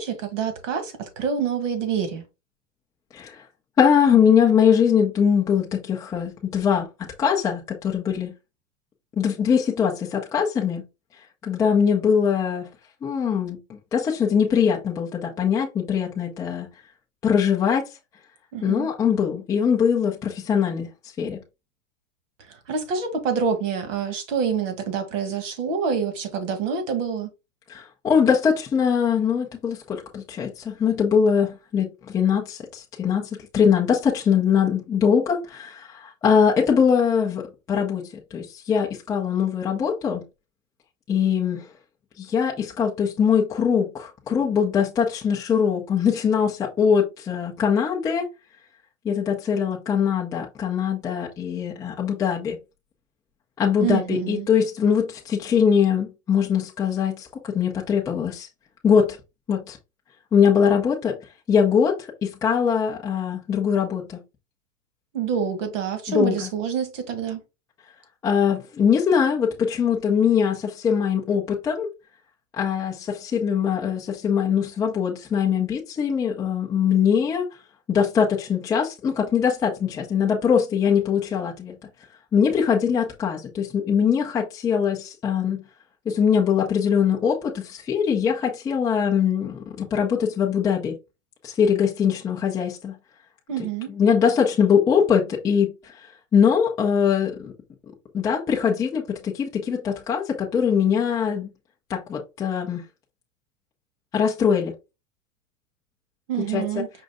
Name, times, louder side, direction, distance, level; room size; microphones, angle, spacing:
voice 1, 0.0-2.2 18.5-18.9 22.5-27.3 53.8-54.5 65.1-67.4 93.5-93.9 106.3-106.9, right 6 dB, 70° right, 1.5 m, -27 dB
voice 2, 3.1-3.4 3.8-8.3 9.2-10.8 11.4-12.7 13.0-16.7 17.2-17.9 18.6-20.9 21.2-21.4 27.7-40.2 41.1-41.7 42.2-48.3 49.0-52.6 53.6-58.5 58.8-59.2 59.5-59.8 60.3-61.2 61.5-64.2 66.1-66.5 68.2-71.9 72.6-77.5 77.9-81.7 82.3-85.6 86.1-91.0 91.4-92.9 93.9-95.7 96.0-96.1 96.3-97.5 98.1-101.5 101.9-102.8 104.1-104.7 106.5-106.7, left 7 dB, 10° left, 0.3 m, -22 dB
5.2 x 2.5 x 3.5 m
hypercardioid pair, 135°, 39 cm